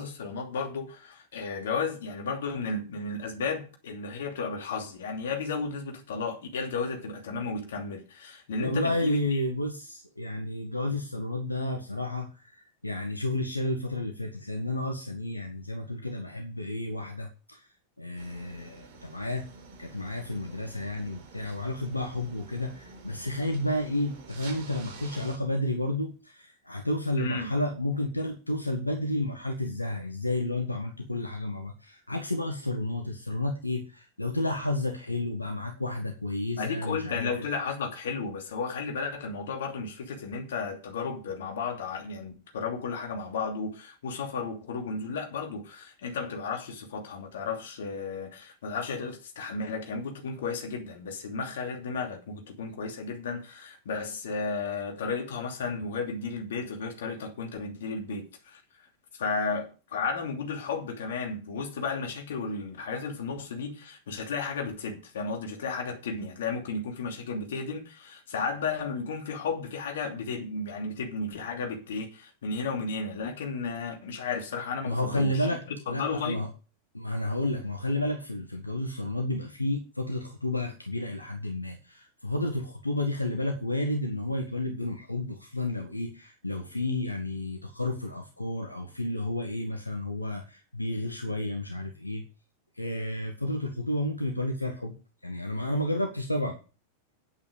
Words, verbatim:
الصالونات برضو آه، جواز يعني برضو من ال- من الاسباب اللي هي بتبقى بالحظ، يعني يا بيزود نسبه الطلاق يا الجوازه بتبقى تمام وبتكمل، لان انت بتجيب والله اتنين. بص، يعني جواز الصالونات ده بصراحة يعني شغل الشغل الفترة اللي فاتت، لأن أنا أصلا إيه يعني زي ما تقول كده بحب إيه واحدة آه، فمعايا كانت معايا في المدرسة يعني وبتاع، وعلاقة بقى حب وكده. بس خايف بقى إيه، أنت فاهم، أنت لما تخش علاقة بدري برضو هتوصل امم لمرحلة، ممكن تر... توصل بدري لمرحلة الزهق، إزاي اللي هو أنتوا عملتوا كل حاجة مع بعض. عكس بقى الصالونات، الصالونات إيه، لو طلع حظك حلو بقى معاك واحدة اديك كويسة مش قلت لو عارف. طلع حظك حلو، بس هو خلي بالك الموضوع برضو مش فكره ان انت التجارب مع بعض ع- يعني تجربوا كل حاجه مع بعض و- وسفر وخروج ونزول، لا برضو انت ما بتعرفش صفاتها، ما تعرفش آه، ما تعرفش هي تقدر تستحملك، يعني ممكن تكون كويسه جدا بس دماغها غير دماغك، ممكن تكون كويسه جدا بس آه، طريقتها مثلا وهي بتدير البيت غير طريقتك وانت بتدير البيت. ف... فعدم وجود الحب كمان في وسط بقى المشاكل والحاجات اللي في النص دي، مش هتلاقي حاجه بتسد، فاهم قصدي؟ مش هتلاقي حاجه بتبني، هتلاقي ممكن يكون في مشاكل بتهدم. ساعات بقى لما بيكون في حب في حاجه بت... يعني بتبني في حاجه بت ايه من هنا ومن هنا، لكن آه، مش عارف صراحه انا ما ما هو خلي بفضلوش، انتوا بالك، بتفضلوا لا ما طيب؟ هو ما انا هقول لك، ما هو خلي بالك في ال- في الجواز الصالونات بيبقى فيه فتره خطوبه كبيره الى حد ما. في فتره الخطوبه دي خلي بالك وارد ان هو يتولد بينهم حب، خصوصا لو ايه، لو في يعني تقارب في الافكار، او في اللي هو ايه مثلا هو بيغير شويه مش عارف ايه. آه، فتره الخطوبه ممكن يتولد فيها الحب، يعني انا ما انا ما جربتش طبعا.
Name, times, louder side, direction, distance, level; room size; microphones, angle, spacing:
voice 1, 0.0-9.4 27.2-27.5 36.5-58.6 59.1-75.3 75.9-76.4, left 4 dB, 60° left, 2.8 m, -33 dB
voice 2, 8.6-17.7 18.0-19.4 19.8-37.3 74.8-76.5 76.9-92.2 92.8-95.0 95.2-96.6, left 1 dB, 85° left, 1.6 m, -31 dB
sound 1, 18.2-25.4, right 4 dB, 45° right, 4.1 m, -49 dB
9.8 x 8.7 x 5.1 m
figure-of-eight pair, 90°, 0 cm